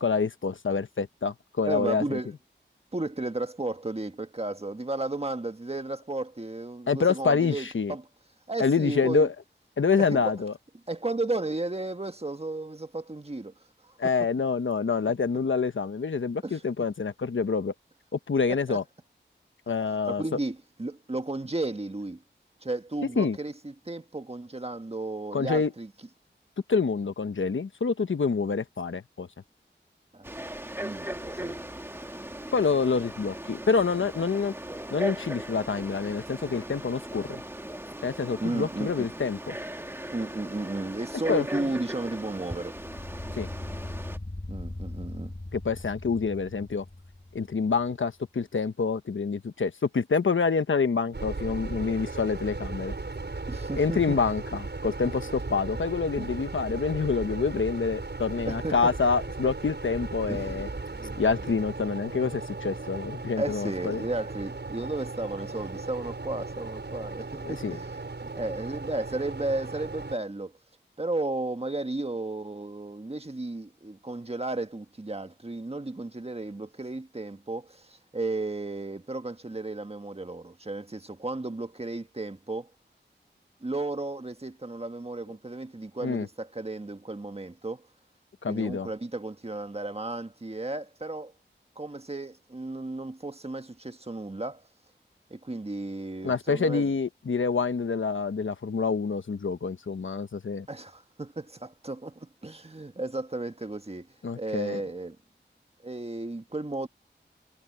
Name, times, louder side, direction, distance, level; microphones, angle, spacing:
voice 1, 0.0-2.2 6.9-7.9 8.6-9.3 9.8-10.5 14.0-17.7 18.1-18.8 19.7-20.2 23.2-23.4 25.3-25.7 26.7-29.3 32.5-34.5 34.9-37.4 38.0-39.6 41.3-41.5 43.3-43.5 45.5-46.8 47.3-52.9 53.7-60.7 61.2-64.0 67.4-67.8 86.0-86.3 88.4-88.9 96.2-100.7 104.2-104.8, left 5 dB, 80° left, 1.1 m, -27 dB
voice 2, 1.7-2.3 2.9-8.1 8.5-9.3 10.0-10.3 10.9-13.5 16.4-16.6 18.7-18.8 20.1-22.2 22.6-25.9 30.1-30.3 30.8-31.6 38.4-39.1 40.1-42.8 44.5-45.3 53.5-54.2 55.0-55.1 56.2-56.3 58.4-58.9 60.3-61.2 63.4-70.5 71.0-82.7 83.6-87.8 88.5-91.3 91.7-94.6 95.3-96.9 100.7-104.1 104.3-105.2 105.8-106.9, right 2 dB, 30° right, 1.6 m, -34 dB
Frog, 30.2-44.2, right 1 dB, 10° right, 1.6 m, -38 dB
sound 1, 42.6-47.9, left 2 dB, 30° left, 1.8 m, -39 dB
sound 2, 51.1-70.2, right 3 dB, 60° right, 6.7 m, -37 dB
wide cardioid pair, 55°, 20 cm